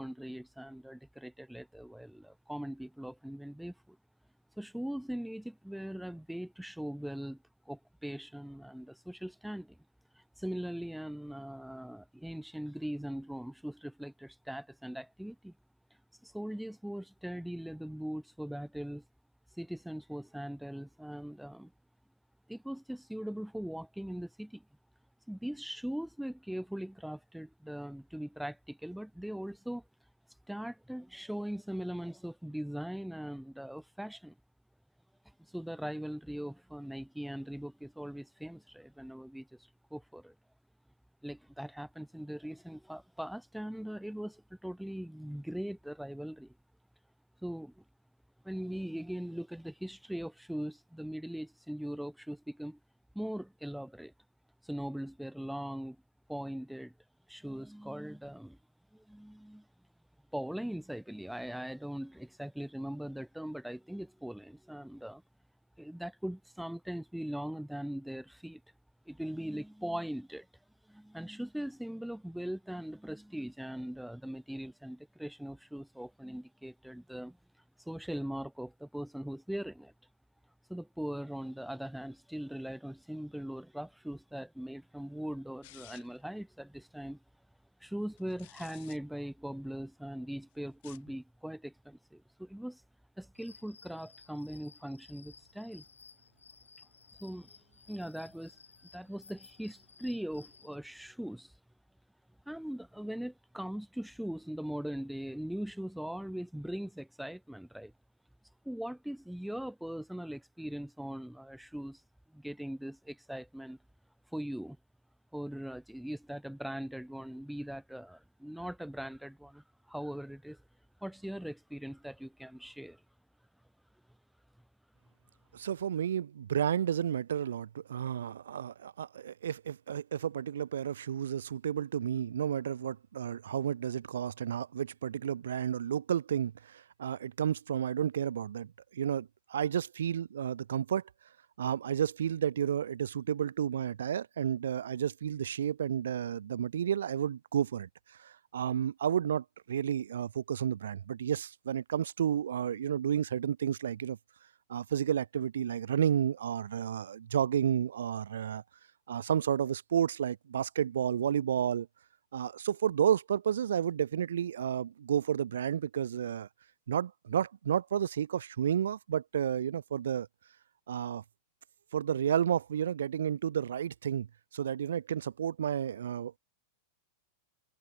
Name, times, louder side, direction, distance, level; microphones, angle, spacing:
voice 1, 0.0-4.0 4.6-9.8 10.1-15.5 16.2-19.0 19.5-21.7 22.5-24.7 25.3-29.9 30.5-34.4 35.4-40.4 41.2-46.6 47.4-47.8 48.4-52.8 53.1-54.1 54.6-56.0 56.3-56.9 57.3-58.6 58.9-59.7 60.3-65.2 65.8-68.6 69.1-70.5 70.8-77.4 77.8-79.9 80.7-87.2 87.8-92.8 93.2-95.8 97.2-97.5 97.9-98.6 98.9-101.5 102.5-107.9 108.6-112.0 112.3-113.8 114.3-114.8 115.3-120.6 121.0-123.0, equal, ahead, 0.4 m, -40 dB
sound 1, 85.6-86.3 88.2-89.0 90.7-91.1, left 22 dB, 50° left, 1.6 m, -54 dB
sound 2, 93.3-100.8, left 5 dB, 75° left, 4.8 m, -58 dB
voice 2, 125.5-141.0 141.6-147.9 148.2-154.2 154.7-158.6 159.1-161.9 162.3-166.5 166.9-170.3 170.9-171.2 171.9-174.3 174.5-176.4, right 9 dB, 65° right, 0.4 m, -31 dB
figure-of-eight pair, 90°, 0 cm